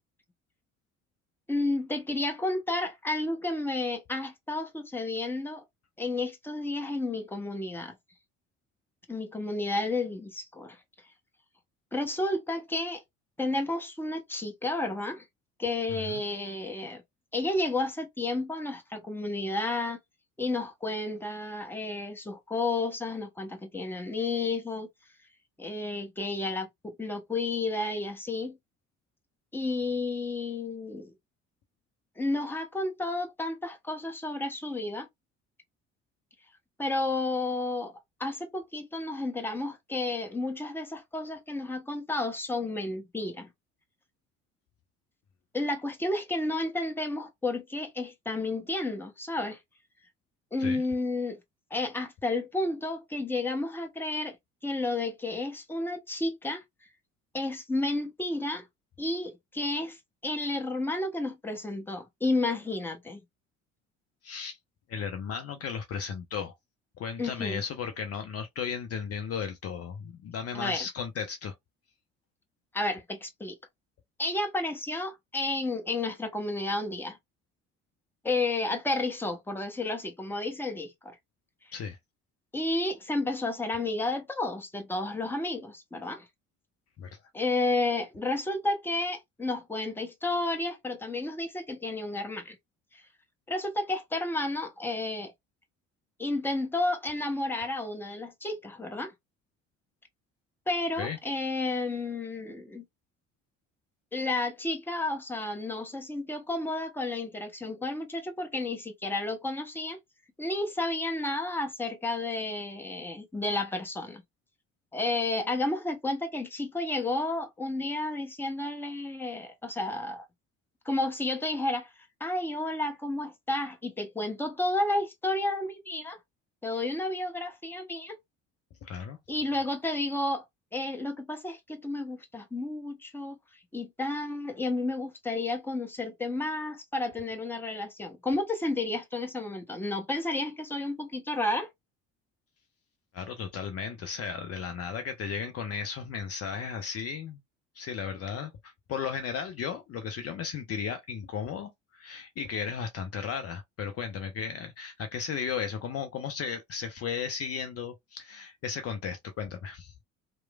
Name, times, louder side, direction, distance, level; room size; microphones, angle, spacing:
voice 1, 1.5-5.6 6.0-7.9 9.1-10.8 11.9-13.0 13.4-15.2 15.6-17.0 17.3-20.0 20.4-24.9 25.6-28.6 29.5-31.1 32.2-35.1 36.8-37.9 38.2-43.5 45.5-49.6 50.5-51.4 51.7-54.4 54.6-56.6 57.3-58.7 59.0-60.0 60.2-63.2 67.2-67.6 70.5-70.9 72.7-73.5 74.2-77.2 78.2-81.2 82.5-86.2 87.3-92.6 92.9-93.0 93.5-95.3 96.2-99.1 100.7-102.8 104.1-110.0 110.4-114.2 114.9-120.3 120.8-121.9 122.2-126.2 126.6-128.1 129.3-130.4 130.7-133.4 133.7-141.7, left 2 dB, 5° left, 0.7 m, -31 dB
voice 2, 64.2-64.6 64.9-66.5 67.0-71.5 81.7-82.0 87.0-87.1 101.0-101.2 128.8-129.2 143.1-147.4 147.8-159.9, left 6 dB, 40° left, 0.5 m, -35 dB
3.0 x 2.1 x 2.3 m
figure-of-eight pair, 55°, 38 cm